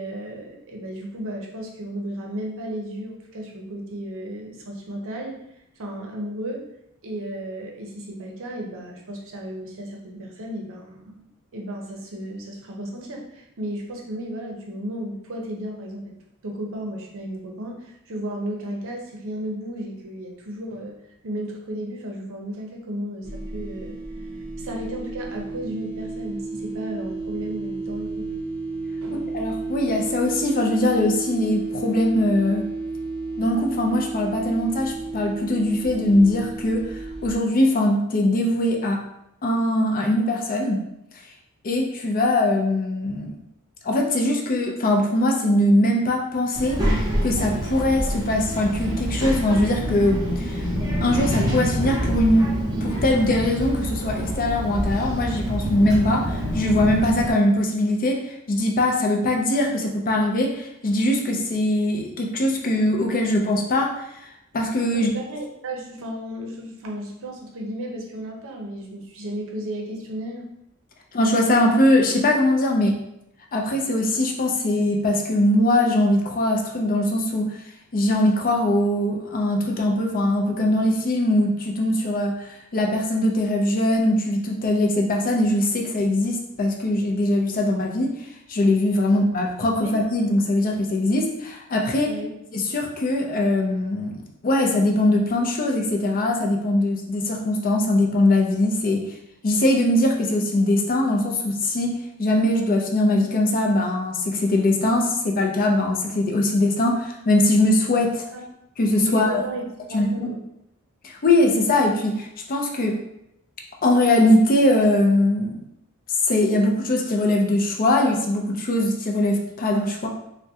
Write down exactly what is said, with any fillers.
et bah, du coup, bah, je pense qu'on n'ouvrira même pas les yeux, en tout cas sur le côté, heu, sentimental, enfin amoureux et heu et si c'est pas le cas et bah, je pense que ça arrive aussi à certaines personnes et ben et ben, ça se ça se fera ressentir. Mais je pense que oui, voilà, du moment où toi, tu es bien, par exemple, avec ton copain, moi je suis bien avec mon copain, je vois en aucun cas si rien ne bouge et qu'il y a toujours, heu, le même truc qu'au début, enfin, je vois en aucun cas comment, heu, ça peut, heu, s'arrêter en tout cas à cause d'une autre personne, si c'est pas, heu, un problème, dans le couple. Oui, alors oui, il y a ça aussi. Enfin, je veux dire, il y a aussi les problèmes euh, dans le couple. Enfin, moi, je parle pas tellement de ça. Je parle plutôt du fait de me dire que aujourd'hui, enfin, t'es dévoué à un, à une personne et tu vas. euh, En fait, c'est juste que, enfin, pour moi, c'est ne même pas penser que ça pourrait se passer, enfin, que quelque chose. Enfin, je veux dire que un jour, ça pourrait se finir pour une, pour telle ou telle raison, que ce soit extérieure ou intérieure. Moi, j'y pense même pas. Je vois même pas ça comme une possibilité. Je dis pas, ça veut pas dire que ça peut pas arriver. Je dis juste que c'est quelque chose que, auquel je pense pas. Parce que je... Mais après, là, je enfin, je enfin, j'y pense entre guillemets parce qu'on en parle, mais je me suis jamais posé la question ni rien. Enfin, je vois ça un peu, je sais pas comment dire, mais après, c'est aussi, je pense, c'est parce que moi, j'ai envie de croire à ce truc dans le sens où j'ai envie de croire au, à un truc un peu, enfin, un peu comme dans les films où tu tombes sur euh, la personne de tes rêves jeunes, où tu vis toute ta vie avec cette personne, et je sais que ça existe parce que j'ai déjà vu ça dans ma vie. Je l'ai vu vraiment dans ma propre famille, donc ça veut dire que ça existe. Après, c'est sûr que, euh, ouais, ça dépend de plein de choses, et cetera. Ça dépend de, des circonstances, ça dépend de la vie. C'est... J'essaye de me dire que c'est aussi le destin, dans le sens où si jamais je dois finir ma vie comme ça, ben, c'est que c'était le destin. Si c'est pas le cas, ben, c'est que c'était aussi le destin. Même si je me souhaite que ce soit... Oui, et c'est ça. Et puis, je pense que en réalité, euh, c'est, il y a beaucoup de choses qui relèvent de choix, il y a aussi beaucoup de choses qui relèvent pas d'un choix.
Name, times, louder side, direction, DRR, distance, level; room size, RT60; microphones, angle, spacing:
voice 1, 0.0-5.4 5.8-6.7 7.0-11.2 11.5-16.1 16.4-24.0 24.6-28.3 29.0-29.3 64.9-70.5 89.8-89.9 92.1-92.3 108.3-108.4 109.0-110.4, right 1 dB, 65° right, 0 dB, 0.6 m, -34 dB
sound 1, 23.2-37.4, right 3 dB, 75° left, 0.8 m, -32 dB
voice 2, 29.1-32.6 33.4-36.9 37.2-39.0 39.4-40.8 41.6-43.3 43.8-46.9 47.2-50.6 51.0-52.5 52.8-64.0 64.5-65.1 71.1-73.0 73.5-77.5 77.9-82.3 82.7-92.1 92.5-94.1 94.4-99.0 99.4-108.2 108.8-109.4 109.9-110.3 111.0-113.0 113.8-115.6 116.3-120.1, left 1 dB, 40° left, 1 dB, 0.4 m, -21 dB
Child speech kid speaking, 46.5-57.3, equal, 15° right, 0.7 m, -26 dB
3.4 x 2.1 x 2.7 m, 0.80 s
head